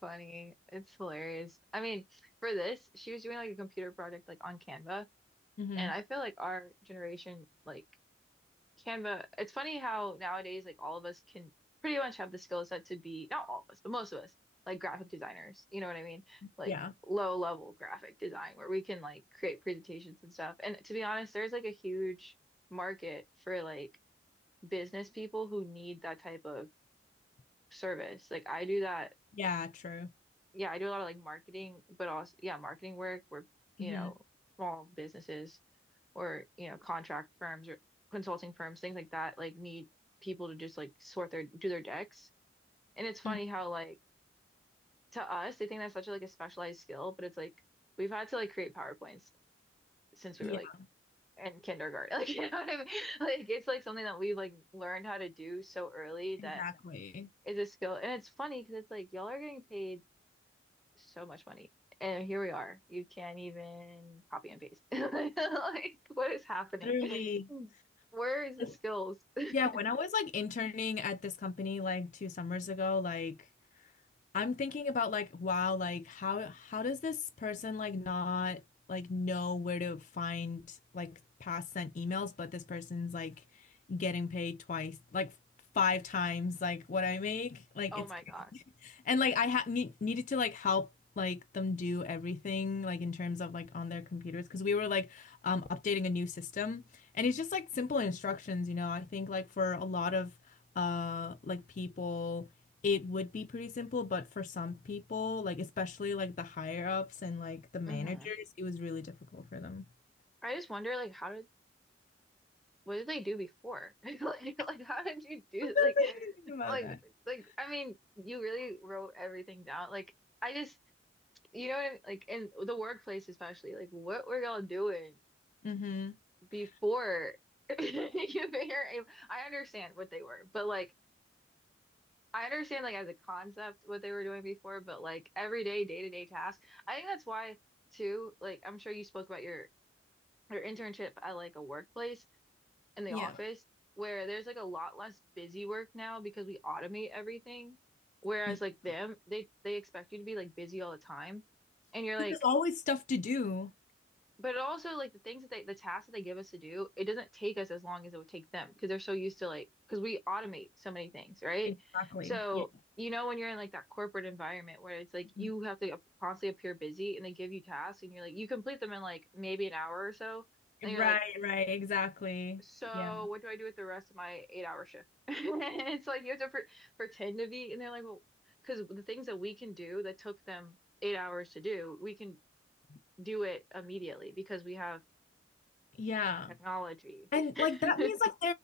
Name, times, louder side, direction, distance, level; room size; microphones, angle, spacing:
voice 1, 0.0-5.1 5.8-7.8 8.9-11.5 11.8-14.3 14.7-16.7 17.1-22.3 22.7-23.9 24.6-26.7 27.7-29.1 30.5-33.4 33.8-34.1 34.6-35.6 36.1-37.8 38.1-39.9 40.2-42.3 43.0-44.0 45.1-47.5 48.0-49.2 50.2-50.7 51.4-56.6 57.4-60.0 61.0-61.7 62.0-67.7 68.1-69.5 87.9-88.5 107.9-108.3 110.4-111.5 112.9-116.1 116.6-116.9 117.3-120.0 120.4-120.7 121.5-125.2 126.5-127.4 127.7-130.9 132.3-137.6 137.9-139.7 140.5-142.2 143.0-143.6 144.0-147.8 148.2-151.4 151.9-152.4 154.4-161.7 162.2-162.7 163.0-170.4 170.8-171.2 172.6-178.2 178.6-180.8 181.0-182.4 183.2-185.0 186.6-187.3 187.6-188.1, equal, ahead, 0.6 m, -40 dB
voice 2, 5.6-5.9 16.7-16.9 29.4-30.1 33.8-34.1 43.2-43.4 50.4-50.7 56.4-57.3 66.8-67.5 68.6-68.7 69.5-73.4 74.3-78.6 78.9-81.1 81.4-83.3 83.9-85.3 85.7-88.0 88.5-90.9 91.2-96.8 97.1-100.3 100.8-102.5 102.8-109.8 115.8-117.0 125.6-126.2 143.1-143.3 148.5-148.6 152.2-153.7 161.7-162.6 165.4-165.5 170.8-172.6 172.9-173.2 186.0-186.5 187.3-188.5, left 5 dB, 40° left, 0.4 m, -34 dB
4.0 x 3.5 x 2.6 m
head